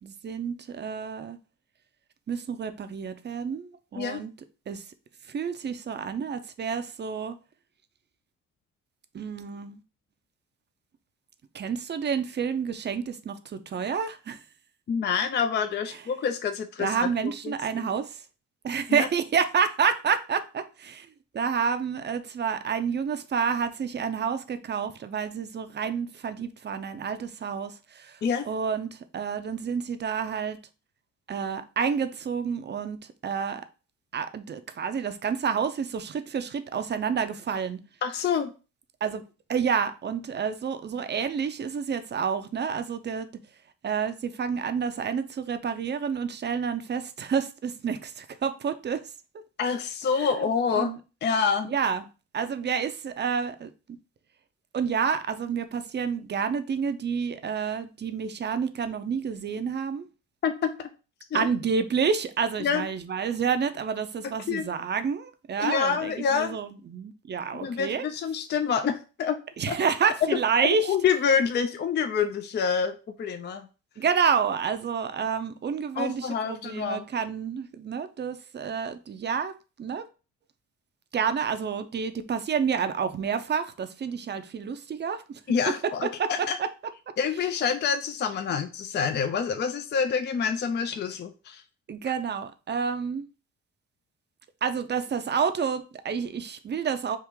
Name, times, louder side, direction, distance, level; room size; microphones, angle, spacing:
voice 1, 0.0-1.4 2.3-4.3 4.7-4.8 5.3-7.3 9.1-9.8 11.5-14.4 15.9-16.0 16.8-18.2 18.6-30.6 31.3-33.0 33.2-33.6 34.1-37.8 39.0-39.2 39.5-43.3 43.8-49.0 50.2-51.0 51.6-52.1 52.3-53.7 54.7-60.1 61.3-68.1 69.6-70.9 74.0-79.5 79.8-80.0 81.1-85.4 86.2-86.3 86.6-86.7 91.9-93.2 94.6-97.2, right 6 dB, 35° right, 0.5 m, -29 dB
voice 2, 14.9-16.9 17.5-17.6 18.9-19.1 28.2-28.5 38.0-38.5 49.6-50.9 51.2-51.7 60.4-60.9 61.3-61.5 62.6-62.9 64.5-64.7 65.6-66.6 67.6-69.4 69.7-69.8 70.9-73.7 76.0-77.0 85.5-86.6 87.2-91.6, left 6 dB, 35° left, 0.4 m, -27 dB
3.6 x 2.5 x 4.5 m
cardioid pair, 90°, 30 cm